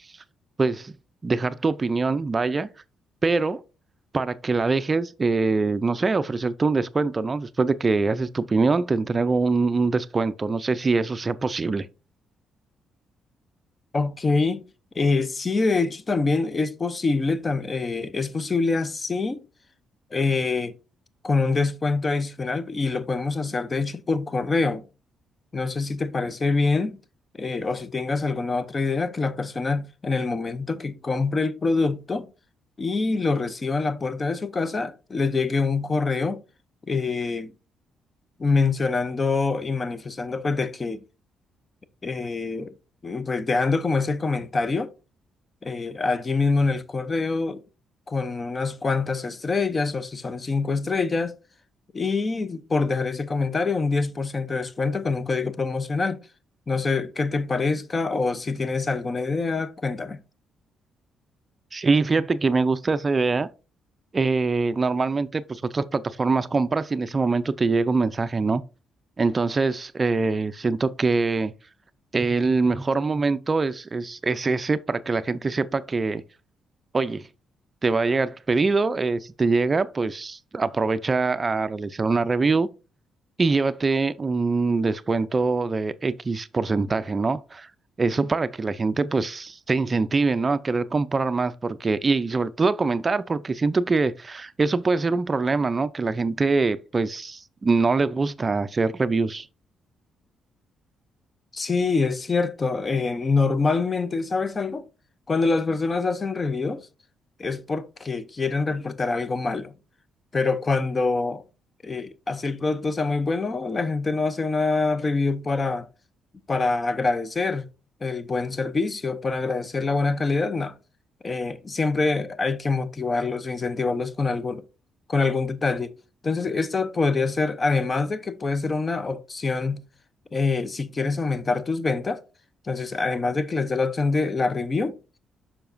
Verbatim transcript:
pues dejar tu opinión, vaya, pero para que la dejes, eh, no sé, ofrecerte un descuento, ¿no? Después de que haces tu opinión, te entrego un, un descuento. No sé si eso sea posible. Ok, eh, sí, de hecho también es posible, tam- eh, es posible así, eh, con un descuento adicional y lo podemos hacer de hecho por correo. No sé si te parece bien, eh, o si tengas alguna otra idea que la persona en el momento que compre el producto y lo reciba en la puerta de su casa, le llegue un correo, eh, mencionando y manifestando pues de que, eh, pues dejando como ese comentario, eh, allí mismo en el correo con unas cuantas estrellas o si son cinco estrellas y por dejar ese comentario un diez por ciento de descuento con un código promocional. No sé qué te parezca o si tienes alguna idea, cuéntame. Sí, fíjate que me gusta esa idea. Eh, normalmente, pues otras plataformas compras y en ese momento te llega un mensaje, ¿no? Entonces, eh, siento que el mejor momento es, es, es ese para que la gente sepa que, oye, te va a llegar tu pedido, eh, si te llega, pues aprovecha a realizar una review y llévate un descuento de X porcentaje, ¿no? Eso para que la gente pues se incentive, ¿no? A querer comprar más porque, y sobre todo comentar, porque siento que eso puede ser un problema, ¿no? Que la gente pues no le gusta hacer reviews. Sí, es cierto. Eh, normalmente, ¿sabes algo? Cuando las personas hacen reviews es porque quieren reportar algo malo. Pero cuando, eh, así el producto sea muy bueno, la gente no hace una review para, para agradecer el buen servicio, para agradecer la buena calidad. No. Eh, siempre hay que motivarlos o incentivarlos con algún, con algún detalle. Entonces, esta podría ser, además de que puede ser una opción, eh, si quieres aumentar tus ventas. Entonces, además de que les dé la opción de la review,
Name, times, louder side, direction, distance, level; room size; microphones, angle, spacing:
voice 1, 0.6-0.9 1.2-2.7 3.2-3.6 4.1-11.9 61.7-63.5 64.1-68.6 69.2-71.5 72.1-76.2 76.9-77.3 77.8-82.7 83.4-87.7 88.0-99.5, right 4 dB, 30° right, 0.4 m, -23 dB
voice 2, 13.9-14.6 14.9-19.4 20.1-20.8 21.2-24.8 25.5-27.0 27.3-32.3 32.8-36.4 36.9-37.5 38.4-41.0 42.0-42.7 43.0-44.9 45.6-47.6 48.1-51.3 51.9-56.2 56.7-60.2 101.5-104.9 105.3-106.9 107.4-109.7 110.3-111.4 111.8-115.9 116.5-117.7 118.0-120.7 121.2-124.6 125.1-125.9 126.2-129.8 130.3-132.2 132.6-135.0, left 3 dB, 30° left, 0.6 m, -25 dB
6.8 x 5.6 x 2.5 m
cardioid pair, 90°, 0 cm